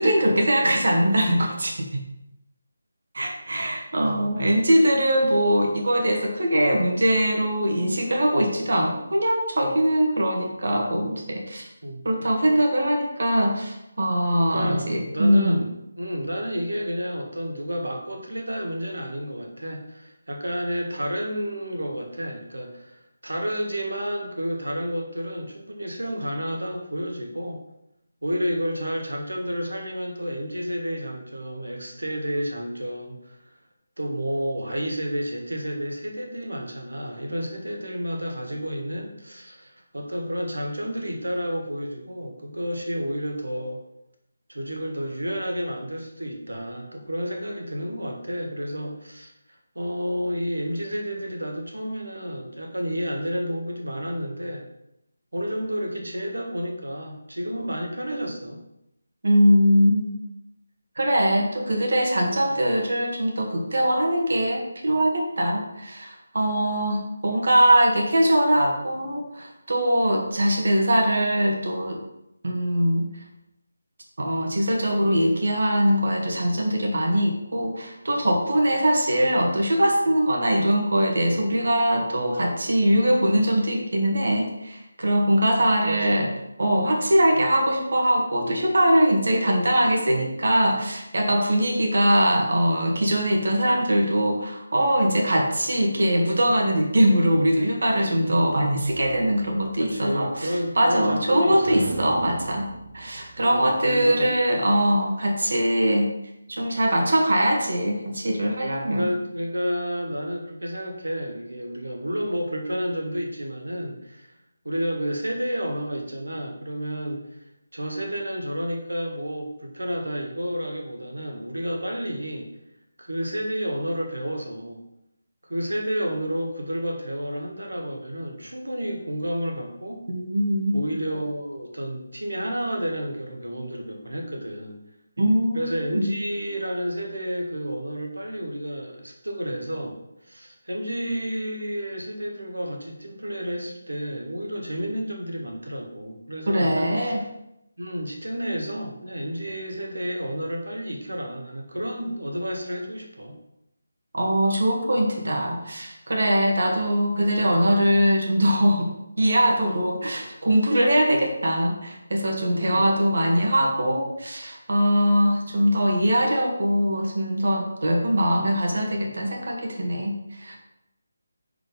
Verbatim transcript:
들은 그렇게 생각하지 않는다는 거지. 어 엠지들은 뭐 이거에 대해서 크게 문제로 인식을 하고 있지도 않고 그냥 자기는 그러니까 뭐 인제 그렇다고 생각을 하니까 어 그냥 인제 나는, 음. 음, 나는 이게 그냥 어떤 누가 맞고 틀리다의 문제는 아닌 것 같아. 약간의 다른 것 같아. 그러니까 다르지만 그 다른 것들은 충분히 수용 가능하다고 보여지고, 오히려 이걸 잘 장점들을 살리면 또 엠지 세대의 장점, X세대의 장점, 또 뭐 Y세대, Z세대, 세대들이 많잖아. 이런 세대들마다 가지고 있는 어떤 그런 장점들이 있다라고 보여지고, 그것이 오히려 더 조직을 더 유연하게 만들 수도 있다. 또 그런 생각이 드는 것 같아. 그래서 어, 이 엠지 세대들이 나도 처음에는 약간 이해 안 되는 부분이 많았는데 어느 정도 이렇게 지내다 보니까 지금은 많이 편해졌어. 음. 그래. 또 그들의 장점들을 좀 더 극대화하는 게 필요하겠다. 어 뭔가 이게 캐주얼하고 또 자신의 의사를 또 음 어 직설적으로 얘기하는 거에도 장점들이 많이 있고 또 덕분에 사실 어떤 휴가 쓰는 거나 이런 거에 대해서 우리가 또 같이 유익을 보는 점도 있기는 해. 그런 공과사를 그치. 어 확실하게 하고 싶어 하고 또 휴가를 굉장히 당당하게 쓰니까 약간 분위기가 어 기존에 있던 사람들도 어 인제 같이 이렇게 묻어가는 느낌으로 우리도 휴가를 좀 더 많이 쓰게 되는 그런 것도 있어서 그치. 그런, 그런 맞아. 좋은 장점이 것도 있어. 있어. 맞아. 그런 어, 그래서 것들을 어 같이 좀 잘 맞춰 가야지, 같이 일을 하려면. 그러니까, 그러니까 나는 그렇게 생각해. 이게 우리가 물론 뭐 불편한 점도 있지만은 우리가 그 세대의 언어가 있잖아. 그러면 저 세대는 저러니까 뭐 불편하다 이거라기보다는 우리가 빨리 그 세대의 언어를 배워서 그 세대의 언어로 그들과 대화를 한다라고 하면은 충분히 공감을 갖고 음. 오히려 어떤 팀이 하나가 되는 그런 경험들을 몇 번 했거든. 그래서 음. 엠지라는 세대의 그 언어를 빨리 우리가 습득을 해서 엠지의 세대들과 같이 팀플레이를 했을 때 오히려 재밌는 점들이 많더라고. 그래서 나는 그래. 음, 직장 내에서 그냥 엠지 세대의 언어를 빨리 익혀라. 나는 그런 어드바이스를 해주고 싶어. 어 좋은 포인트다. 그래 나도 그들의 언어를 좀 더 이해하도록 공부를 해야 되겠다. 그래서 좀 대화도 많이 하고 어 좀 더 이해하려고 좀 더 넓은 마음을 가져야 되겠다는 생각이 드네.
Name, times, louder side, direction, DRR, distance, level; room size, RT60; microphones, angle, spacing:
voice 1, 0.0-1.9 3.1-11.6 12.0-15.6 59.2-60.1 61.0-72.0 72.4-73.1 74.2-86.3 86.6-100.5 100.8-102.7 102.9-106.1 106.5-109.1 130.1-130.8 135.2-136.1 146.5-147.2 154.1-158.9 159.2-170.6, equal, 55° right, 1 dB, 1.7 m, -22 dB
voice 2, 14.4-27.6 28.2-33.3 34.0-43.8 44.5-49.3 49.7-54.7 55.3-58.6 85.8-86.3 98.3-98.6 99.8-102.2 103.4-104.3 108.9-114.3 114.6-117.3 117.7-122.5 123.0-124.8 125.5-130.0 130.7-134.8 135.5-140.0 140.3-147.1 147.8-153.3 162.5-162.9, equal, 70° right, 2 dB, 1.7 m, -30 dB
sound 1, 97.9-101.3 101.6-104.3, right 3 dB, 35° right, 0.9 m, -39 dB
6.2 x 5.2 x 5.3 m, 0.85 s
figure-of-eight pair, 155°, 0 cm